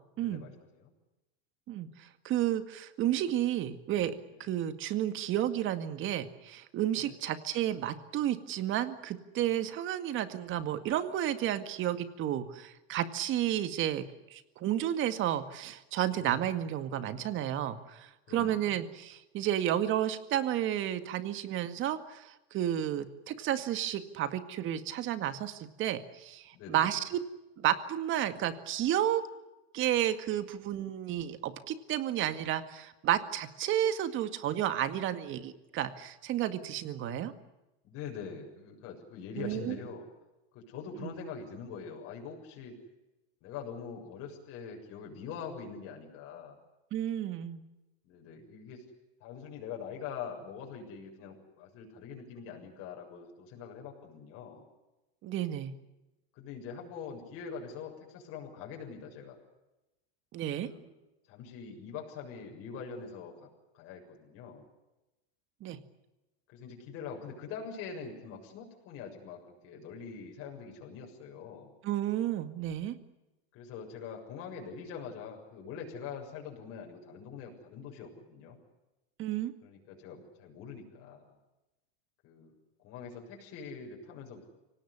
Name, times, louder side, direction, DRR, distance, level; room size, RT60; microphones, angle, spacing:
voice 1, 0.2-0.9 4.3-4.4 6.9-7.1 18.3-18.9 26.5-26.9 37.8-40.1 40.5-42.7 43.4-46.6 48.0-48.8 49.2-54.7 56.4-59.4 60.6-60.9 61.3-63.5 63.7-64.6 66.5-71.7 73.5-78.6 79.6-81.3 82.2-82.5 82.8-84.5, left 6 dB, 45° left, 0 dB, 7.0 m, -44 dB
voice 2, 1.7-27.2 27.6-29.2 29.7-37.3 39.4-39.7 41.0-41.1 46.9-47.6 55.2-55.7 60.3-60.7 65.6-65.8 71.8-73.0 79.2-79.5, right 11 dB, 40° right, 11 dB, 2.0 m, -32 dB
25.5 x 18.0 x 10.0 m, 1.0 s
supercardioid pair, 140°, 32 cm